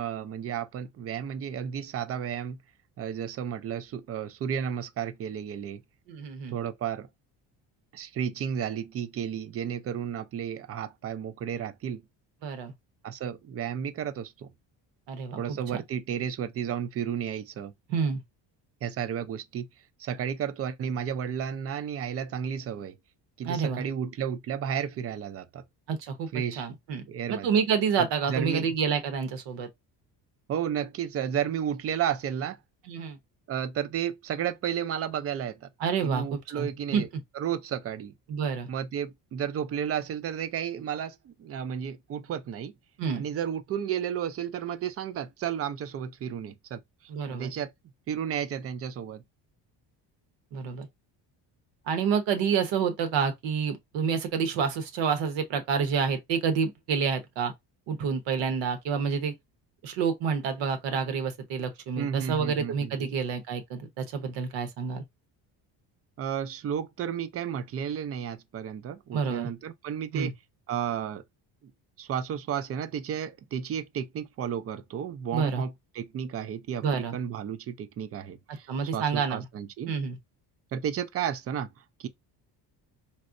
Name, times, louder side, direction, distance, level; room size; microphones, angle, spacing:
voice 1, 0.0-2.6 3.0-5.8 6.5-7.1 7.9-12.0 13.0-14.5 15.4-17.7 18.8-19.7 20.0-23.0 23.4-25.6 26.3-26.6 27.1-27.5 28.0-28.7 30.5-32.6 33.5-35.7 36.0-37.1 37.3-38.1 38.7-42.7 43.2-46.8 47.3-47.7 48.1-49.2 62.0-63.1 66.2-70.3 70.7-71.2 72.0-80.0 80.7-81.7 82.0-82.1, right 8 dB, 35° right, 0.4 m, -32 dB
voice 2, 6.1-6.6 12.4-12.7 15.1-15.8 17.9-18.2 23.4-23.8 25.9-26.3 26.6-27.0 27.3-29.7 32.9-33.2 35.8-37.2 38.3-38.7 43.0-43.2 47.1-47.5 50.5-50.9 51.9-57.5 57.9-59.3 59.8-65.0 69.1-69.5 70.1-70.3 75.3-75.6 76.8-77.2 78.5-79.5 79.9-80.2, right 6 dB, 85° right, 1.0 m, -28 dB
4.2 x 2.1 x 2.4 m
cardioid pair, 140°, 42 cm